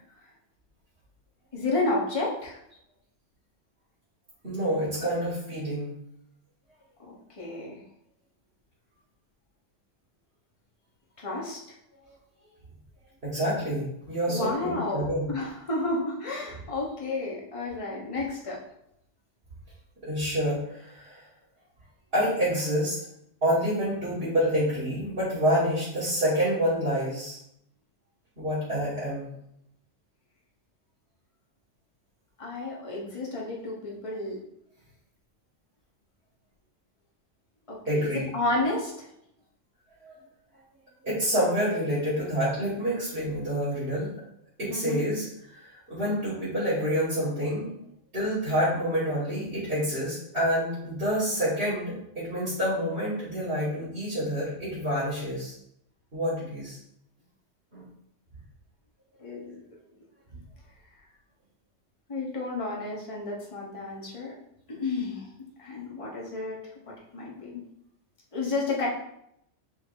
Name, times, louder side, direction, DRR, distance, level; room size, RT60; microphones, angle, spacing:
voice 1, 1.5-2.6 7.1-7.8 11.2-11.6 14.3-18.6 32.4-34.4 37.7-39.1 44.7-45.1 59.2-59.6 62.1-64.3 64.7-65.3 65.6-66.6 67.1-67.6 68.3-68.9, left 2 dB, 25° left, -4 dB, 1.3 m, -31 dB
voice 2, 4.4-5.9 12.0-12.1 13.2-15.3 20.0-21.3 22.1-23.0 23.4-27.4 28.4-29.3 37.9-38.3 40.0-40.1 41.0-44.1 44.6-45.3 45.5-47.7 48.1-55.5 56.1-56.8 57.7-57.9, equal, 50° right, -13 dB, 3.1 m, -28 dB
5.8 x 5.1 x 3.5 m, 0.76 s
omnidirectional pair, 1.3 m